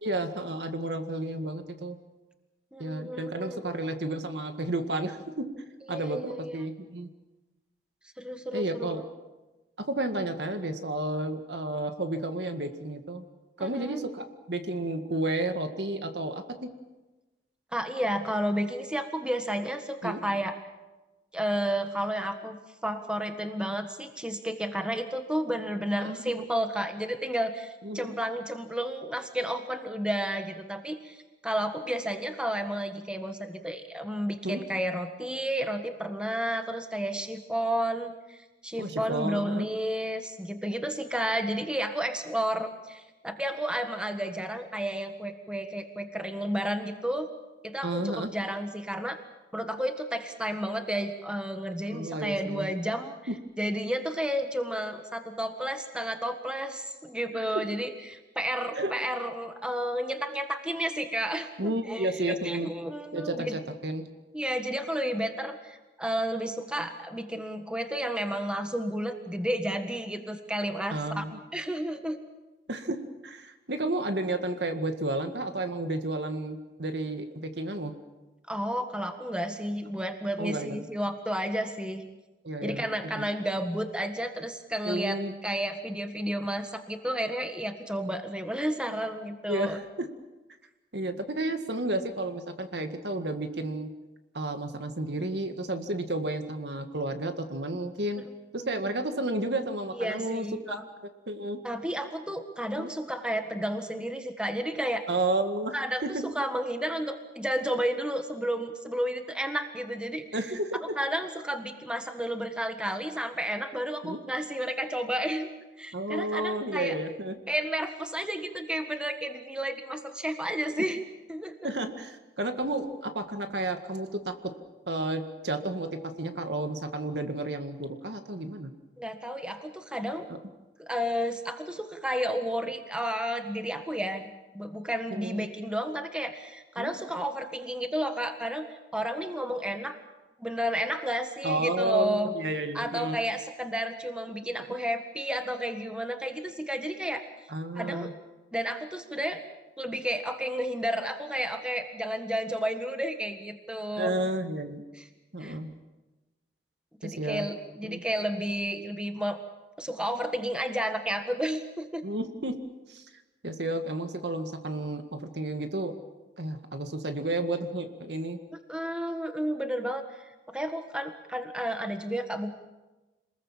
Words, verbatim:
Iya, heeh, ada moral value-nya banget itu. Ya, Mhm dan kadang suka mhm. relate juga sama kehidupan. Ada Iya iya beberapa iya. sih, mhm. Seru seru Eh, ya seru. kal aku pengen tanya-tanya deh soal, eee, hobi kamu yang baking itu. Kamu jadi Mhm. suka baking kue, roti, atau apa sih? Ah, iya, kalau baking sih aku biasanya suka Mhm. kayak, eee, kalau yang aku favoritin banget sih cheesecake ya, karena itu tuh bener-bener Oh. simpel, Kak. Jadi tinggal Mhm. cemplang-cemplung, masukin oven, udah gitu. Tapi kalau aku biasanya kalau emang lagi kayak bosan gitu, mmm, bikin Mhm. kayak roti, roti pernah, terus kayak chiffon, Oh, chiffon chiffon, heeh. brownies, gitu-gitu sih, Kak. Jadi kayak aku explore. Tapi aku emang agak jarang kayak yang kue-kue kayak kue kering lebaran gitu, itu aku Eee, cukup heeh. jarang sih, karena menurut aku itu takes time banget ya, eee, ngerjain bisa Oh, iya kayak dua sih. jam, jadinya tuh kayak cuma satu toples, setengah toples, gitu. Jadi PR PR, eee, nyetak-nyetakinnya sih, Kak. Mmm, iya sih, mhm, ya Mhm, jad cetak-cetakin. iya, jadi aku lebih better, eee, lebih suka bikin kue tuh yang emang langsung bulet, gede, jadi gitu, sekali masak. Ah. Ini kamu ada niatan kayak buat jualan kah? Atau emang udah jualan dari baking-anmu? Oh, kalau aku nggak sih, buat buat Oh, nggak ya? ngisi-ngisi waktu aja sih. Iya Jadi iya, karena karena mhm. gabut aja, terus kan ngelihat Mmm. kayak video-video masak gitu, akhirnya ya aku coba sih, penasaran gitu. Iya. Iya, tapi kayaknya seneng nggak sih kalau misalkan kayak kita udah bikin, eee, masakan sendiri, terus habis itu dicobain sama keluarga atau temen mungkin, terus kayak mereka tuh seneng juga sama Iya makananmu, sih. suka mhm. Tapi aku tuh kadang suka kayak tegang sendiri sih, Kak. Jadi kayak Oh. kadang tuh suka menghindar untuk, "Jangan cobain dulu sebelum sebelum ini tuh enak," gitu. Jadi aku kadang suka bik masak dulu berkali-kali sampai enak, baru aku Mhm. ngasih mereka cobain. Karena kadang Oh, iya kayak iya, heeh. kayak nervous aja gitu, kayak beneran kayak dinilai di MasterChef aja sih. Karena kamu apa, karena kayak kamu tuh takut, eee, jatuh motivasinya kalau misalkan udah denger yang buruk kah, atau gimana? Nggak tahu ya, aku tuh kadang, Heeh. eee, aku tuh suka kayak worry, eee, diri aku ya, be bukan di Mhm. baking doang, tapi kayak kadang Mhm. suka overthinking gitu loh, Kak. Kadang, "Orang nih ngomong enak, beneran enak nggak sih?" Gitu Oh, loh. iya iya iya, Atau mhm. kayak sekedar cuma bikin aku happy atau kayak gimana, kayak gitu sih, Kak. Jadi kayak kadang Ah. dan aku tuh sebenarnya lebih kayak, oke ngehindar, aku kayak, "Oke, jangan jangan cobain dulu deh," kayak gitu. Eh, iya iya, heeh. Jadi Terus ya kayak jadi mhm. kayak lebih lebih me suka overthinking aja anaknya aku tuh. Mhm. Ya sih, emang sih kalau misalkan overthinking gitu, ya agak susah juga ya buat nge ini. Mhm mhm, bener banget. Makanya aku kan kan, eee, ada juga ya, Kak, buk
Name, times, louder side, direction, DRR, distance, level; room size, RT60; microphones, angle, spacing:
voice 1, 0.0-2.0 2.8-5.5 5.9-7.1 8.5-9.0 9.9-13.2 13.6-16.7 20.0-20.2 26.0-26.4 27.8-28.1 34.4-34.6 38.8-39.7 47.8-48.3 51.9-52.7 53.3-53.4 57.3-57.4 58.8-58.9 61.6-62.7 63.1-64.0 70.9-71.4 72.7-73.0 73.2-77.9 80.4-80.8 82.4-83.3 84.8-85.3 89.5-90.1 90.9-93.9 94.3-98.2 98.5-100.8 101.3-101.6 102.8-102.9 105.1-105.8 106.0-106.2 110.3-110.8 114.0-114.2 115.9-117.3 121.6-124.5 124.9-128.7 130.3-130.4 135.1-135.5 136.8-136.9 141.4-143.2 147.5-148.1 154.0-154.8 155.3-155.7 157.0-157.5 157.8-158.0 162.0-162.5 162.9-163.0 163.4-165.9 166.4-168.4, right 2 dB, 70° right, 7 dB, 1.9 m, -32 dB
voice 2, 2.7-3.7 5.9-6.5 8.2-9.0 13.6-14.1 17.7-20.6 21.3-22.6 22.8-38.4 38.6-47.3 47.6-49.2 49.5-53.1 53.6-63.6 64.3-71.2 71.5-72.2 78.5-82.0 82.6-89.8 98.6-98.7 99.9-100.8 101.6-105.1 105.7-110.2 111.0-115.5 115.8-117.0 117.5-121.0 121.3-121.7 129.0-130.3 130.8-140.0 140.4-142.3 142.7-147.2 147.7-148.1 148.5-149.4 149.8-154.3 155.0-155.1 155.4-155.6 157.0-159.4 159.8-162.0 168.7-172.5, equal, 5° right, 6 dB, 1.6 m, -32 dB
27.0 x 20.5 x 7.4 m, 1.1 s
head